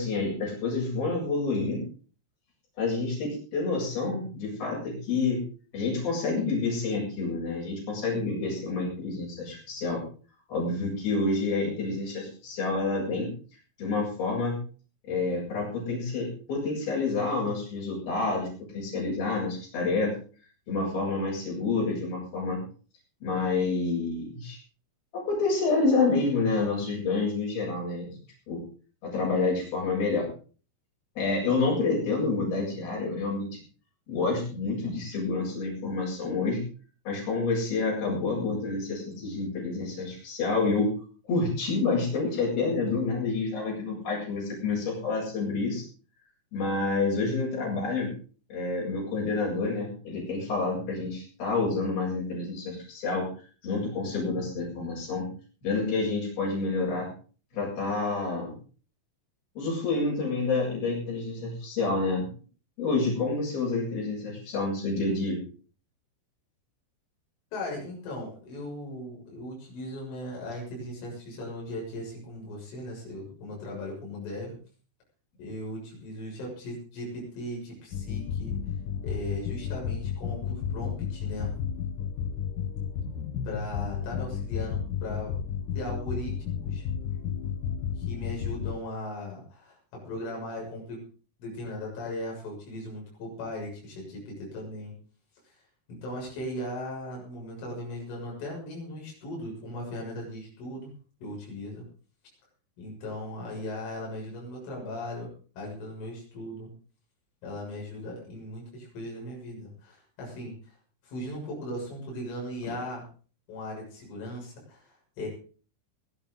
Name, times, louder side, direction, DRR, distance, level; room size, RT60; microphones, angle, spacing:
voice 1, 0.0-1.8 2.8-5.4 5.7-10.0 10.5-13.3 13.8-14.6 15.1-18.5 18.7-20.1 20.7-22.6 23.2-24.6 25.1-28.2 28.5-28.6 29.0-30.3 31.2-33.5 34.1-36.6 37.1-41.0 41.3-45.8 46.5-48.1 48.5-53.3 53.6-55.3 55.6-57.1 57.5-58.5 59.6-62.3 62.8-65.4, left 3 dB, 50° left, -3 dB, 9.5 m, -28 dB
voice 2, 67.5-74.6 75.4-78.5 79.0-81.5 83.5-85.4 85.7-86.9 88.0-89.8 90.1-91.0 91.4-95.0 95.5-95.6 95.9-100.9 101.2-101.8 102.8-105.3 105.6-106.7 107.4-110.7 111.0-113.1 113.5-115.3, left 1 dB, 90° left, -3 dB, 9.3 m, -38 dB
sound 1, 77.9-88.7, left 8 dB, 65° left, 2.1 m, -32 dB
22.5 x 12.5 x 4.0 m, 0.39 s
omnidirectional pair, 5.5 m